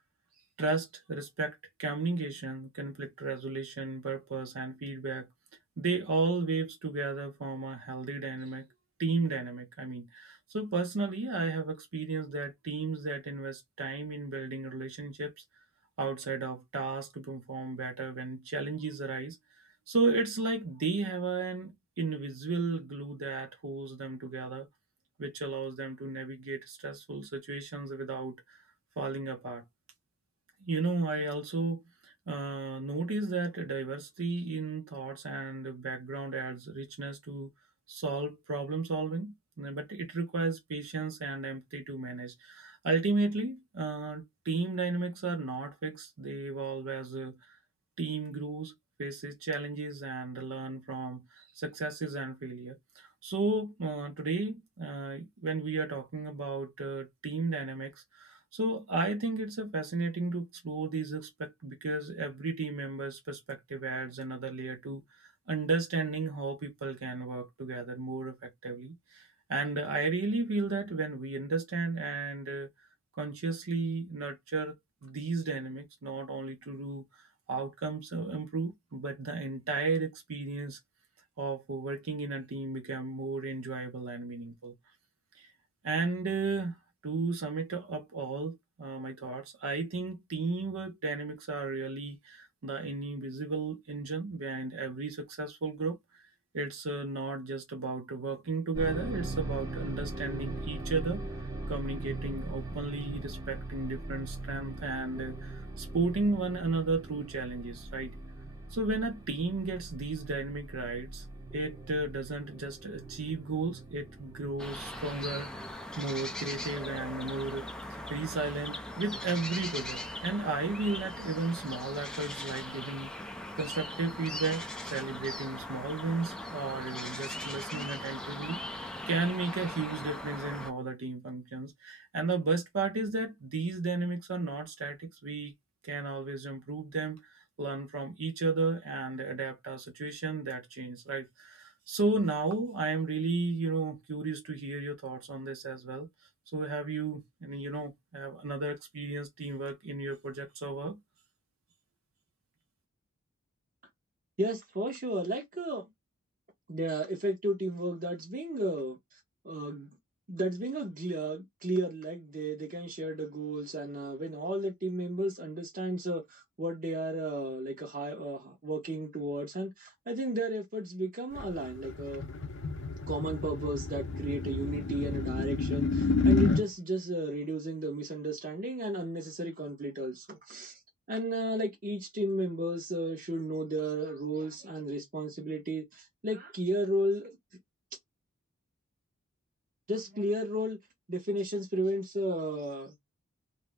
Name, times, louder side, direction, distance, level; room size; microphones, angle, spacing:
voice 1, 0.6-5.3 5.8-8.7 9.0-15.3 16.0-19.4 19.9-21.7 22.0-24.7 25.2-28.6 29.0-29.6 30.6-37.5 37.9-47.6 48.0-48.7 49.0-72.7 73.2-77.0 77.5-80.8 81.4-84.7 85.3-85.5 85.8-86.8 87.0-96.0 96.5-101.2 101.7-108.2 108.7-111.2 111.5-123.1 123.4-135.5 135.8-146.1 146.5-151.0, right 3 dB, 80° right, 0.6 m, -34 dB
sound 1, 98.7-115.7, right 2 dB, 15° right, 0.7 m, -41 dB
sound 2, 114.6-130.7, left 1 dB, 5° left, 0.3 m, -40 dB
voice 2, 154.4-155.9 156.7-159.0 159.4-159.9 160.3-172.2 173.1-180.7 181.1-187.4 189.9-190.8 191.1-192.9, right 1 dB, 40° right, 0.9 m, -33 dB
sound 3, 171.4-176.6, left 3 dB, 60° left, 0.6 m, -29 dB
2.6 x 2.0 x 3.4 m
head